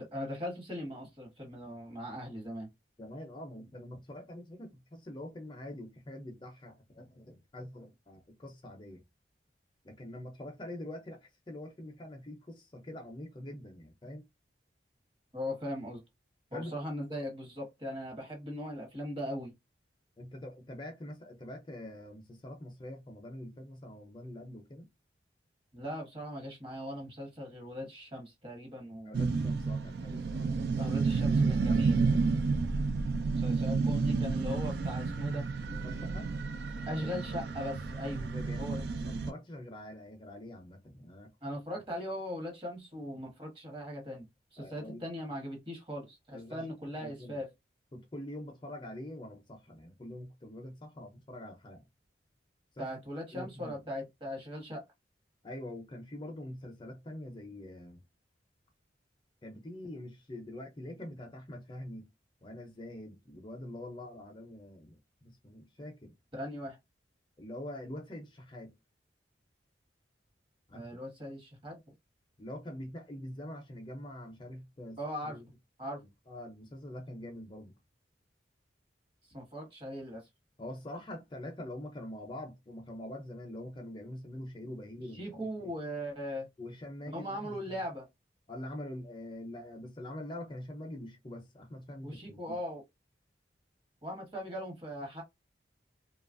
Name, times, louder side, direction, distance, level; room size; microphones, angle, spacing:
voice 1, 0.0-2.7 15.3-16.0 16.5-19.5 25.7-29.1 30.8-32.0 33.4-35.5 36.9-38.3 38.6-38.8 41.4-44.3 44.5-47.5 52.8-54.8 66.3-66.8 70.7-71.8 75.0-75.4 75.8-76.0 79.3-80.2 85.1-86.5 87.1-88.1 92.0-92.8 94.0-95.2, equal, 30° right, 1.1 m, -39 dB
voice 2, 3.0-9.0 9.8-14.3 16.5-16.8 20.2-24.9 29.0-30.5 30.8-32.3 35.7-36.4 38.0-38.7 39.0-41.3 44.6-45.0 46.3-46.6 47.0-47.4 47.9-51.8 52.8-52.9 53.3-53.8 55.4-58.0 59.4-62.1 62.4-66.1 67.4-68.8 70.7-71.0 72.4-75.5 76.3-77.7 80.6-85.7 86.6-87.8 88.5-92.6, left 1 dB, 25° left, 0.5 m, -45 dB
sound 1, 29.1-39.3, right 4 dB, 60° right, 0.3 m, -30 dB
2.8 x 2.3 x 2.5 m
head